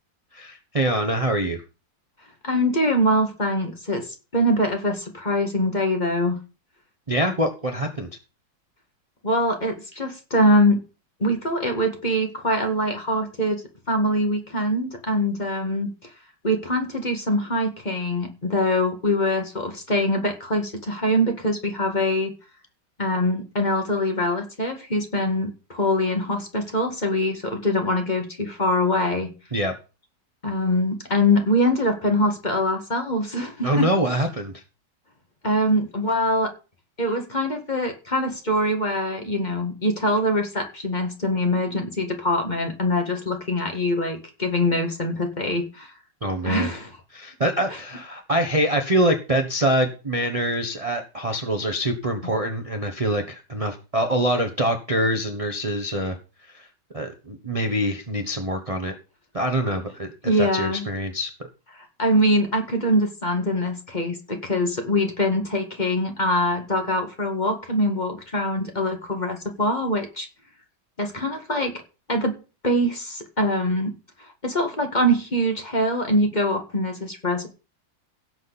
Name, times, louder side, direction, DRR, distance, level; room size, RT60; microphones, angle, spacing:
voice 1, 0.3-1.6 7.1-8.1 29.5-29.7 33.6-34.6 46.2-46.7 47.1-56.2 56.5-56.7 56.9-58.9 59.3-61.3, right 1 dB, 25° right, 4 dB, 1.1 m, -24 dB
voice 2, 2.4-6.4 9.2-10.8 11.2-13.6 13.9-16.1 16.4-22.3 23.0-29.3 30.4-34.2 35.4-36.5 37.0-45.9 46.4-46.9 60.2-60.9 61.8-70.3 71.0-71.7 72.1-72.3 72.6-73.9 74.2-77.5, left 1 dB, 25° left, 4 dB, 2.1 m, -23 dB
17.0 x 7.4 x 4.2 m, 0.33 s
omnidirectional pair, 1.9 m